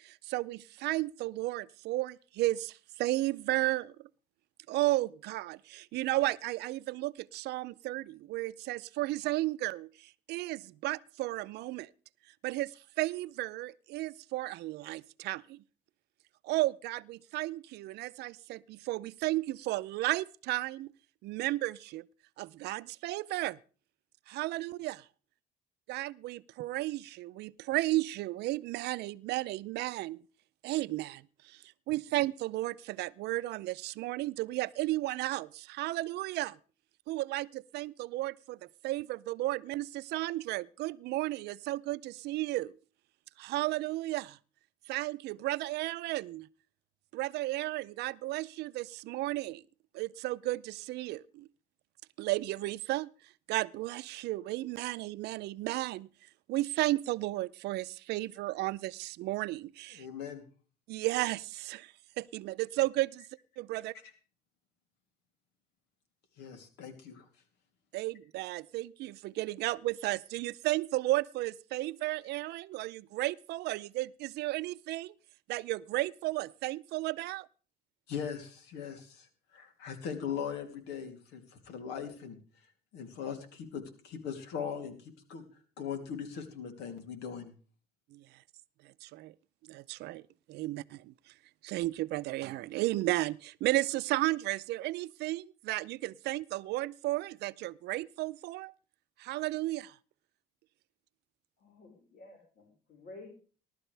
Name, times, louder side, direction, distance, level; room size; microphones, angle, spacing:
voice 1, 0.0-3.9 4.7-11.9 12.4-15.6 16.4-20.9 21.2-22.0 22.4-23.6 24.3-25.0 25.9-30.2 30.6-36.6 37.1-42.7 43.4-44.4 44.9-46.5 47.1-49.6 49.9-51.5 52.2-53.1 53.5-56.1 56.5-60.1 60.9-63.2 63.6-63.9 67.9-75.1 75.5-77.5 88.1-88.3 88.8-89.3 89.7-90.2 90.5-91.1 91.6-98.7 99.2-100.0, right 18 dB, 80° right, 0.5 m, -34 dB
voice 2, 59.9-60.4 66.4-67.3 78.1-79.3 79.5-82.4 82.9-85.4 85.8-87.5, left 7 dB, 90° left, 2.9 m, -40 dB
voice 3, 101.6-103.5, left 2 dB, 60° left, 4.9 m, -52 dB
19.5 x 12.0 x 3.3 m
cardioid pair, 110°, 17 cm